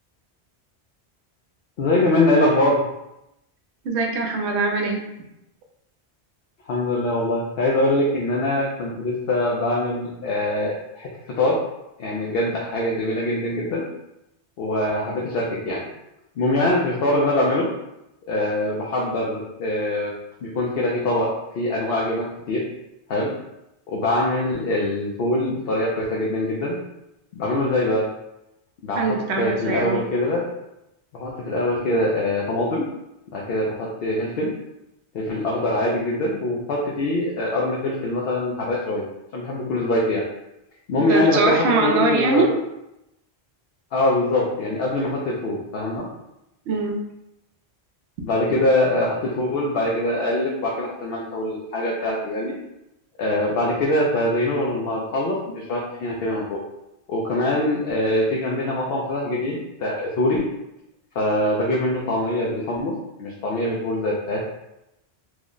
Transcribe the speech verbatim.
ازيك يا منى؟ ايه الاخبار؟ ازيك يا محمد عامل ايه؟ الحمد لله. والله كنت عايز اقول لك ان انا كنت لسه بعمل آه، حته فطار، يعني بجد حاجه جميله جدا جدا، وحبيت اشاركك يعني. المهم يعني في الفطار اللي انا بعمله أه بحضر. أه بيكون كده في طبق فيه انواع جبن كتير. حلو. وبعمل الفول بطريقه كويسه جدا جدا. بعمله ازاي بقى؟ قولي بحط بتعمله في ازاي الاول اول كده بحط في الاول كده أه طماطم. بعد كده بحط فلفل، فلفل اخضر عادي جدا، وبحط فيه آه، قرن فلفل مثلا حراق شويه عشان بحب يكون سبايسي يعني. المهم يعني بسيبهم بتشوحهم على النار يغلوا يعني؟ شويه. اه بالظبط، يعني قبل ما احط الفول، فاهمه؟ امم. بعد كده آه، احط الفول، بعد كده اقلب، وبعد كده احط الملح والحاجه بتاعتي يعني. آه بعد كده بزينه لما بخلص بشويه طحينه كده من فوق. وكمان آه في جنبنا مطعم فتح جديد آه سوري، فبجيب منه طعميه بالحمص، مش طعميه بالفول زي بتاعتنا.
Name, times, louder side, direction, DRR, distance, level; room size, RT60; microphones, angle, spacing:
voice 1, 1.8-2.8 6.7-11.1 11.4-11.6 12.0-13.8 14.6-15.8 16.4-17.7 18.3-20.1 20.4-22.6 23.1-23.3 23.9-26.8 27.3-28.1 28.8-30.5 31.1-32.9 33.3-34.5 35.1-39.0 39.3-40.2 40.9-42.5 43.9-46.1 48.2-52.5 53.2-56.6 57.1-60.4 61.1-62.9 63.2-64.4, left 1 dB, 65° left, -4 dB, 0.8 m, -23 dB
voice 2, 3.8-5.0 29.0-30.0 41.0-42.6 46.7-47.0, right 3 dB, 80° right, 2 dB, 0.9 m, -22 dB
3.1 x 2.0 x 3.7 m, 0.88 s
omnidirectional pair, 1.1 m